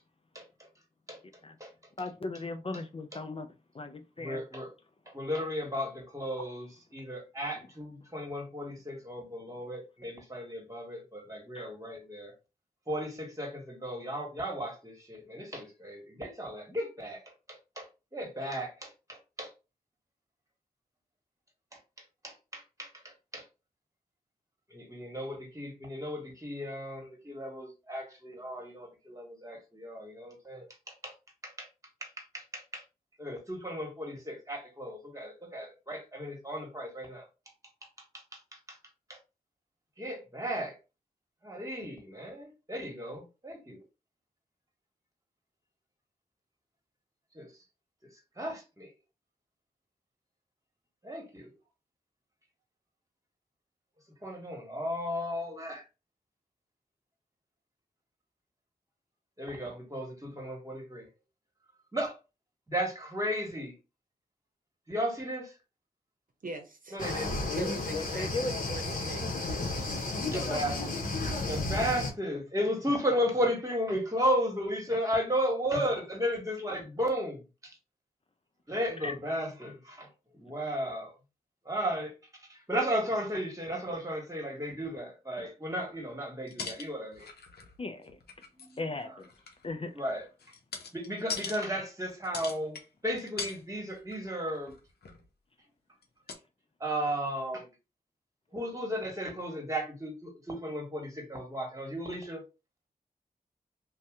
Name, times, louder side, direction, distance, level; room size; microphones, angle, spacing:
voice 1, 0.3-0.7 1.1-1.2 1.6-1.7 4.2-4.7 5.1-12.3 12.9-17.2 17.5-19.5 21.7-21.8 22.2-23.4 24.7-31.1 31.4-31.7 32.0-32.8 33.2-37.3 38.3-38.8 39.1-39.2 40.0-40.8 41.4-43.8 47.3-47.5 48.0-48.9 51.0-51.5 54.2-55.8 59.4-61.1 61.9-62.2 62.7-63.7 64.9-65.6 66.9-67.4 70.3-71.0 71.5-77.8 78.7-80.1 80.3-81.2 81.6-82.1 82.4-87.3 88.5-89.1 89.9-90.3 90.9-94.7 96.8-97.7 98.5-102.4, equal, 20° right, 1.4 m, -35 dB
voice 2, 2.0-4.4 11.5-11.7 67.9-68.8 79.0-79.1 87.8-88.2 88.8-89.3 89.6-89.9, left 3 dB, 35° left, 0.4 m, -37 dB
voice 3, 66.4-67.0 67.6-69.5, right 3 dB, 55° right, 0.8 m, -42 dB
sound 1, 67.0-72.1, left 2 dB, 55° left, 0.9 m, -33 dB
sound 2, 86.5-87.8 88.0-88.8 89.2-91.7 92.2-92.9 93.2-93.6 93.9-94.1 94.5-95.3 96.0-96.1 96.3-96.4, left 5 dB, 80° left, 0.6 m, -41 dB
2.7 x 2.2 x 3.5 m
cardioid pair, 40°, 17 cm